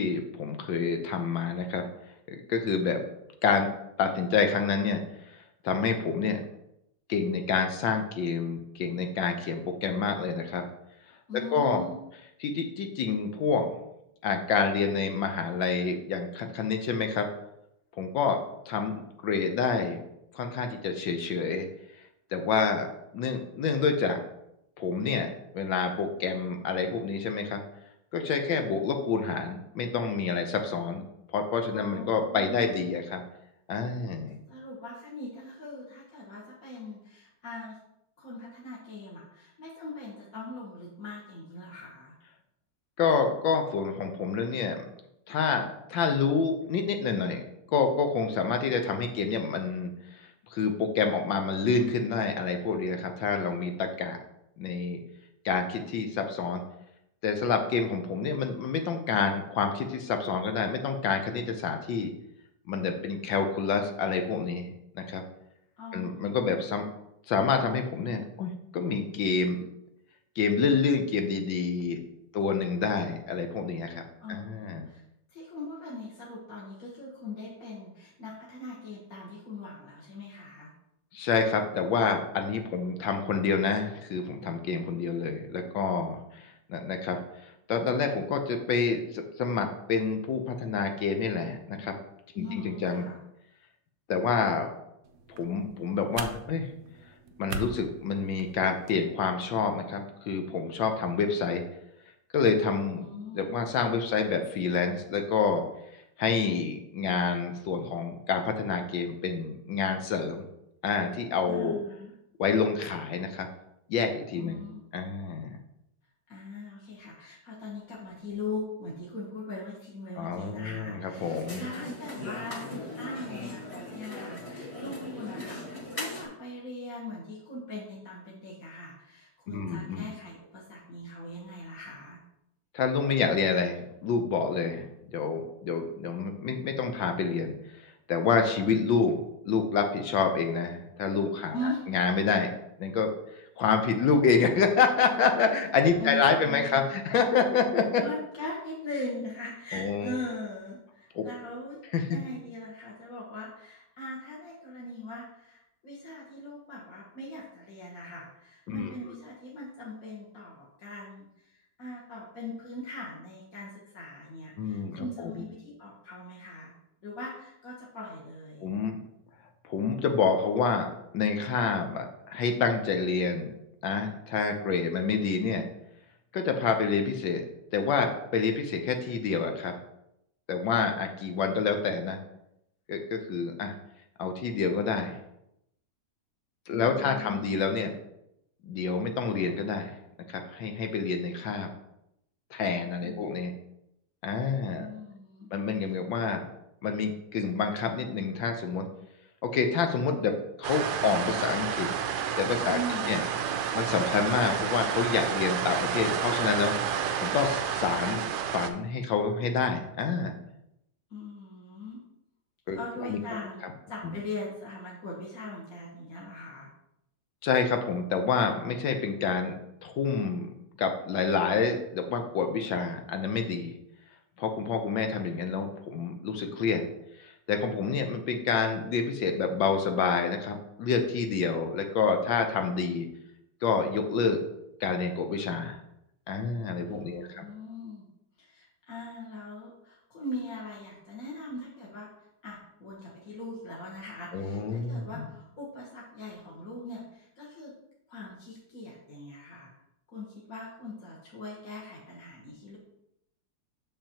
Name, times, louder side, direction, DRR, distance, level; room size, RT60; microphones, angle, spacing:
voice 1, 0.0-1.9 2.3-3.0 3.4-3.7 4.0-5.0 5.6-6.4 7.1-10.6 11.3-11.9 12.4-13.7 14.2-17.3 18.0-18.4 18.7-20.0 20.3-21.7 22.3-22.9 23.1-24.2 24.8-25.3 25.5-27.6 28.1-31.0 31.3-33.2 33.7-34.3 43.0-44.8 45.3-45.6 45.9-47.4 47.7-49.9 50.5-54.2 54.6-55.0 55.4-56.6 57.2-62.1 62.7-65.2 65.9-66.8 67.3-69.6 70.4-72.0 72.3-74.9 81.1-87.2 87.7-92.0 92.3-93.0 94.1-94.7 95.3-96.7 97.4-101.6 102.3-103.0 103.3-105.6 106.2-110.5 110.8-111.8 112.4-113.5 113.9-114.6 114.9-115.6 120.2-121.6 129.5-130.1 132.7-137.5 138.1-139.2 139.4-141.5 141.9-142.5 142.8-143.1 143.6-148.0 149.7-150.1 151.1-151.2 151.9-152.1 158.7-158.9 164.6-165.3 168.6-169.0 169.6-173.5 173.8-175.6 176.3-177.4 177.7-179.7 180.5-182.2 182.9-183.7 184.2-185.2 186.7-187.9 188.6-189.9 190.3-191.7 192.5-193.5 194.2-194.9 195.5-196.4 196.8-198.9 199.4-201.9 202.4-202.8 203.1-203.2 203.7-206.7 207.2-210.3 212.7-213.2 214.0-214.2 217.4-220.5 220.8-223.7 224.4-226.8 227.2-233.1 233.6-234.4 234.8-235.8 236.3-237.4 244.3-245.3, left 5 dB, 85° left, 6 dB, 1.5 m, -28 dB
voice 2, 11.3-12.0 18.8-18.9 28.4-28.6 31.7-32.8 34.5-37.8 38.2-42.1 65.8-66.4 74.2-75.0 75.3-80.7 92.3-93.2 102.8-103.5 111.4-112.1 114.3-114.8 116.3-132.2 141.5-141.9 146.0-146.8 147.9-151.8 152.1-166.7 167.0-168.7 186.7-187.6 193.0-193.3 194.7-195.5 202.7-203.2 211.1-212.0 212.7-216.7 236.9-238.0 238.4-242.1 242.4-247.7 248.1-249.7 250.1-252.8, left 2 dB, 50° left, -5 dB, 1.5 m, -40 dB
sound 1, 95.0-99.0, right 5 dB, 70° right, 0.8 m, -41 dB
sound 2, 121.1-126.3, left 1 dB, 25° left, 0.9 m, -39 dB
sound 3, 200.6-208.7, right 8 dB, 90° right, 1.3 m, -30 dB
6.9 x 5.6 x 2.9 m, 0.81 s
omnidirectional pair, 2.0 m